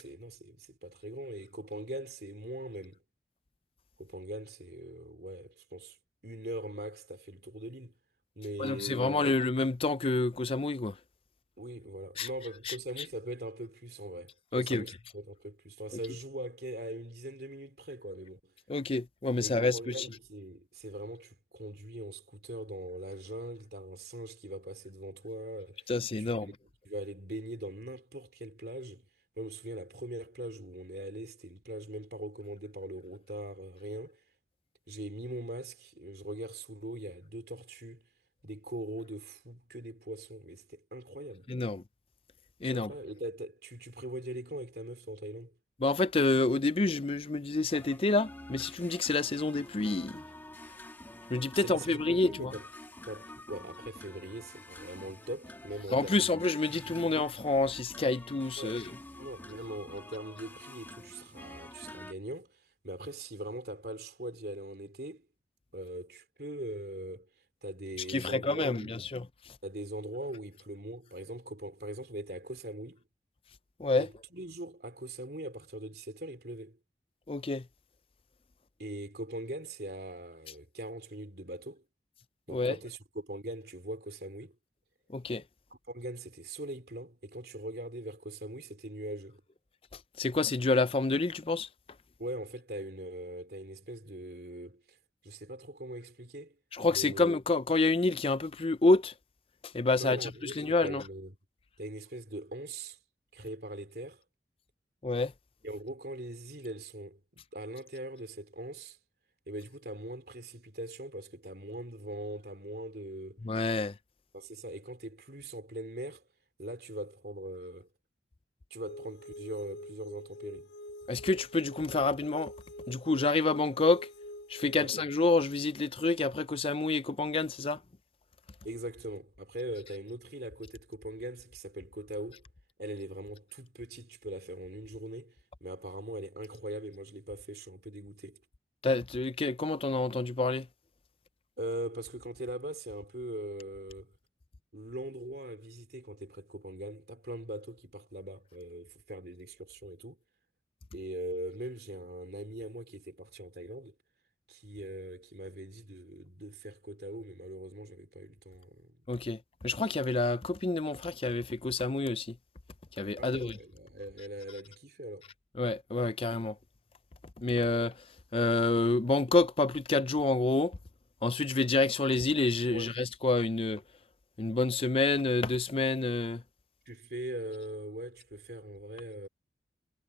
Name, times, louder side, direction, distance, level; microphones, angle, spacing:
voice 1, 0.0-3.0 4.0-6.0 6.2-7.9 8.4-9.3 11.6-18.4 19.4-26.3 26.8-29.1 29.4-34.2 34.9-38.0 38.4-41.5 42.7-45.5 51.5-52.7 53.1-56.4 56.7-57.1 58.6-58.8 59.1-65.3 65.7-67.3 67.6-69.1 69.6-73.0 74.0-76.8 78.8-81.8 82.5-84.5 85.9-89.4 92.2-95.0 95.2-96.5 96.9-97.3 99.9-101.4 101.8-103.0 103.3-104.2 105.6-109.0 109.5-113.4 114.3-116.2 116.6-117.9 118.7-120.7 124.8-124.9 128.6-132.4 132.8-138.4 141.6-144.1 144.7-150.2 150.9-153.9 154.5-159.1 163.1-165.3 172.7-172.9 176.9-179.3, right 1 dB, 60° right, 3.2 m, -41 dB
voice 2, 8.6-11.0 12.2-12.3 12.7-12.8 14.5-14.8 18.7-20.1 25.9-26.5 41.5-41.8 42.6-42.9 45.8-50.2 51.3-52.5 55.9-58.9 68.1-69.3 73.8-74.1 77.3-77.7 82.5-82.8 85.1-85.4 90.2-91.7 96.7-99.1 99.6-101.0 105.0-105.3 113.4-113.9 121.1-122.5 122.9-124.1 124.5-127.8 138.8-140.7 159.1-162.4 163.0-163.6 165.6-166.6 167.4-168.0 168.3-170.8 171.2-173.8 174.4-176.4, left 3 dB, 30° left, 0.5 m, -28 dB
sound 1, 47.7-62.1, left 1 dB, 10° left, 2.7 m, -48 dB
sound 2, 118.8-125.0, left 1 dB, 75° left, 0.8 m, -46 dB
head